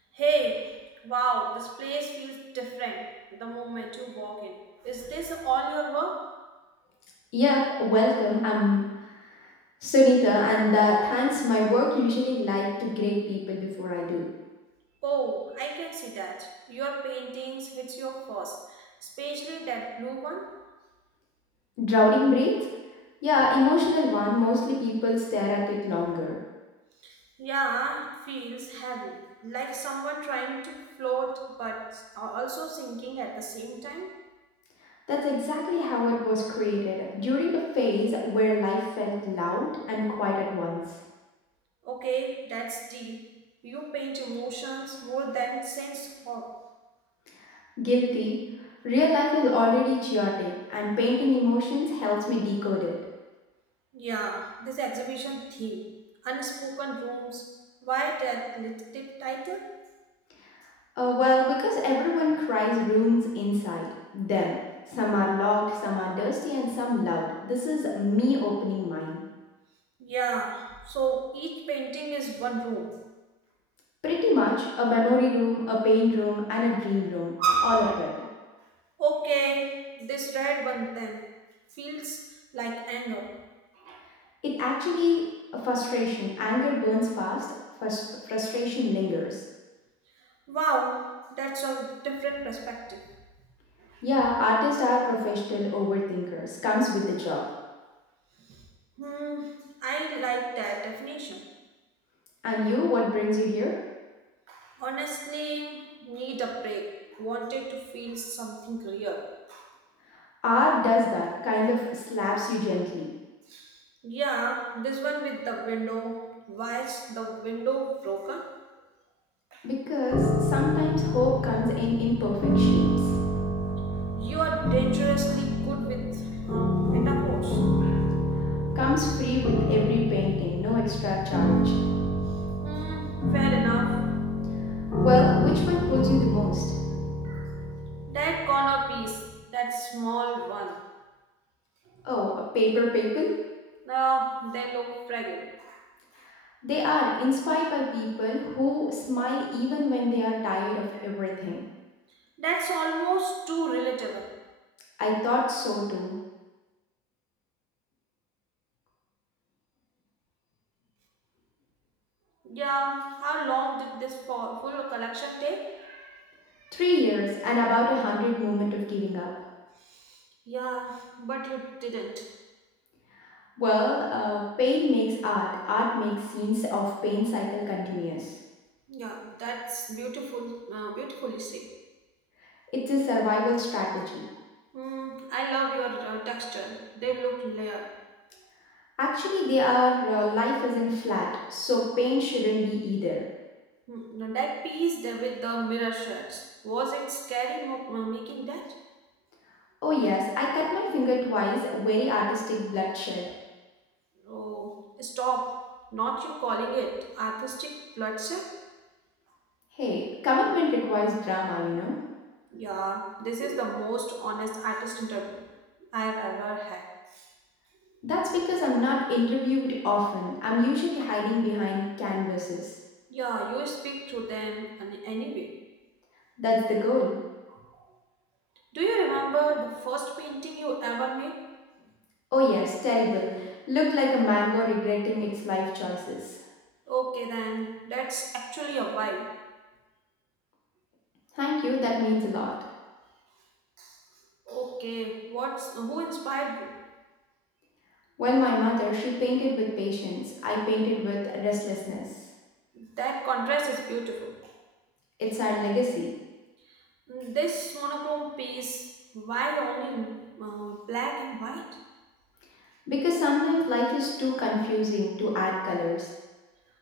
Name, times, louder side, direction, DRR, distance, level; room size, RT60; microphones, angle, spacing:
voice 1, 0.1-6.4 15.0-20.6 22.5-22.6 27.0-34.2 41.8-43.2 43.6-46.6 53.9-55.9 56.2-57.5 57.8-59.7 64.9-65.0 70.0-73.0 77.4-78.0 79.0-81.3 81.8-82.2 82.5-83.4 83.8-84.0 90.5-93.1 93.8-94.0 98.5-98.6 99.0-101.5 102.6-102.7 104.5-109.7 113.5-113.8 114.0-118.6 119.5-119.7 124.2-128.1 132.6-134.1 137.2-137.5 138.1-140.9 143.8-145.8 147.5-147.6 150.9-151.1 152.4-154.4 162.4-166.2 166.6-166.8 169.9-170.2 170.5-172.3 176.2-176.4 178.9-181.7 184.7-188.0 190.4-190.5 193.9-198.7 204.2-208.6 212.5-215.4 215.9-217.3 223.1-225.5 227.5-227.6 228.7-231.6 236.9-239.4 243.8-244.0 244.5-246.8 252.7-254.5 257.1-261.8, right 4 dB, 65° right, 2 dB, 0.5 m, -32 dB
voice 2, 7.3-9.4 9.8-14.2 21.8-22.7 23.2-26.4 35.1-40.8 47.4-52.9 61.0-63.9 64.1-64.5 64.9-69.2 74.0-77.3 77.6-78.1 84.4-85.2 85.5-87.4 87.8-89.4 94.0-97.4 102.4-103.8 110.1-113.1 119.6-123.1 128.8-131.7 135.0-136.6 142.0-143.3 146.2-146.3 146.6-151.6 155.0-156.1 166.7-169.5 173.2-173.3 173.6-178.4 182.7-184.2 189.0-193.2 199.8-203.3 209.8-212.0 218.0-222.7 226.4-227.2 232.3-236.2 241.3-242.5 248.2-252.1 255.2-256.1 262.9-266.1, left 2 dB, 75° left, -1 dB, 0.7 m, -26 dB
sound 1, 120.1-139.1, left 1 dB, 25° left, 1.0 m, -26 dB
2.5 x 2.4 x 3.1 m, 1.2 s
supercardioid pair, 110°, 12 cm